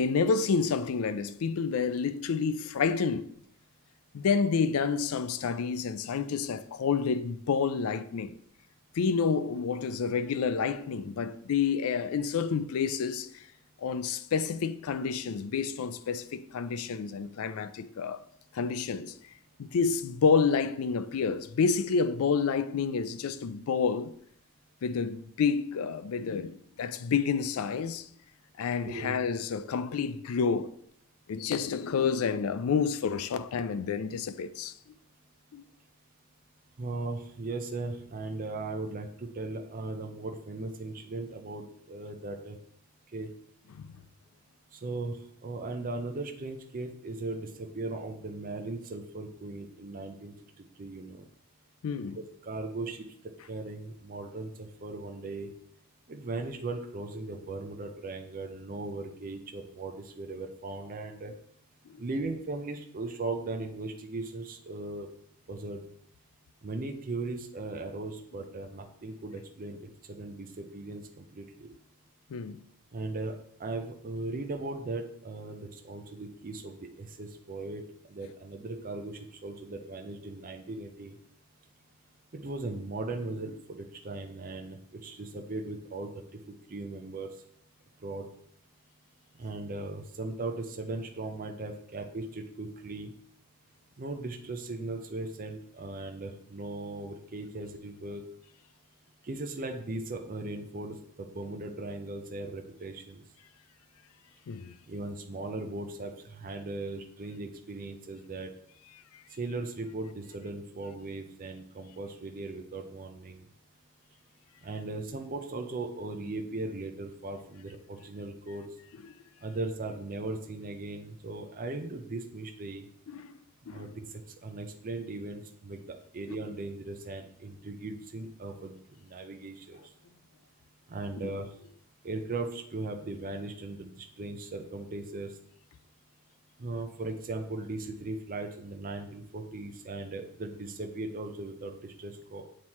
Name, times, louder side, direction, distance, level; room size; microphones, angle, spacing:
voice 1, 0.0-3.3 4.1-8.4 8.9-13.5 13.8-18.2 18.5-19.1 19.6-24.1 24.8-28.1 28.6-30.7 31.3-34.7 35.5-35.6 43.8-43.9 51.8-52.2 61.9-62.0 72.3-72.6 104.5-104.7 123.1-123.3 123.7-123.9 131.2-131.3, left 5 dB, 75° left, 0.4 m, -29 dB
voice 2, 28.9-29.2 36.8-42.6 43.1-43.3 44.7-50.3 50.8-51.2 52.1-53.1 53.5-55.5 56.1-61.3 62.0-65.1 65.5-65.8 66.6-71.7 72.9-73.3 73.6-77.8 78.1-81.1 82.3-86.1 86.7-87.3 88.0-88.3 89.4-93.1 94.0-98.2 99.2-103.2 104.9-108.5 109.3-113.4 114.6-118.7 119.4-122.8 123.7-124.1 124.4-128.7 129.0-129.8 130.9-131.5 132.0-135.3 136.6-142.4, right 2 dB, 40° right, 0.5 m, -38 dB
7.5 x 3.1 x 4.2 m
head